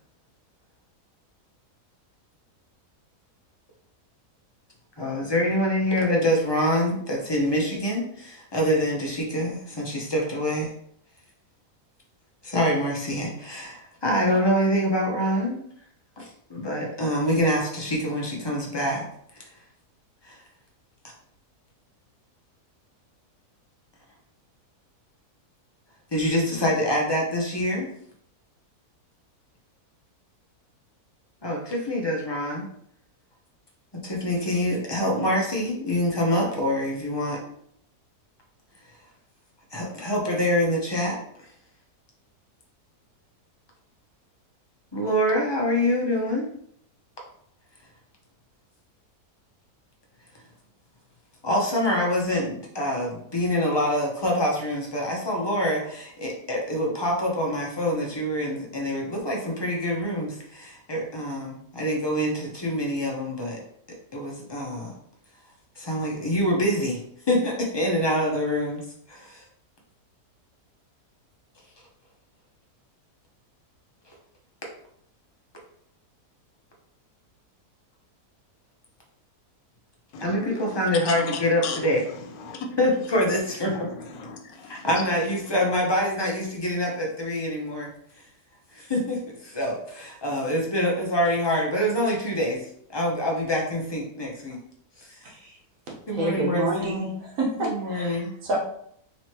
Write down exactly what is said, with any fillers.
Uh, is there anyone in here that does Ron that's in Michigan other than Dashika since she stepped away? Sorry, Marcy. I don't know anything about Ron, but um, we can ask Dashika when she comes back. Did you just decide to add that this year? Oh, Tiffany does Ron. Well, Tiffany, can you help Marcy? You can come up, or if you want, help, help her there in the chat. Laura, how are you doing? All summer I wasn't uh, being in a lot of clubhouse rooms, but I saw Laura, it, it would pop up on my phone that you were in, and they would look like some pretty good rooms. Um, I didn't go into too many of them, but it was, uh, sound like you were busy in and out of the rooms. How many people found it hard to get up today for this room? I'm not used to, my body's not used to getting up at three anymore. So, uh, it's been, it's already hard, but it was only two days. I'll, I'll be back in sync next week. Good morning, hey, good morning. Good morning. So,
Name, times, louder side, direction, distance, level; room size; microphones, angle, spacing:
voice 1, 5.0-10.7 12.4-15.6 16.2-19.0 19.3-19.4 20.2-20.4 21.0-21.1 26.1-27.9 31.4-32.7 34.0-37.4 39.7-41.2 44.9-46.5 51.4-63.6 64.1-64.9 65.8-67.0 67.3-68.8 69.1-69.4 80.2-82.0 82.8-83.9 84.6-87.9 88.7-94.6 95.0-95.2 96.1-97.0 97.6-98.3, equal, 25° left, 0.5 m, -25 dB
voice 2, 80.1-82.8 83.7-84.9 85.4-85.5, left 5 dB, 70° left, 1.1 m, -37 dB
voice 3, 95.2-95.6 96.1-98.6, right 2 dB, 60° right, 1.5 m, -29 dB
4.1 x 3.1 x 2.9 m
omnidirectional pair, 1.6 m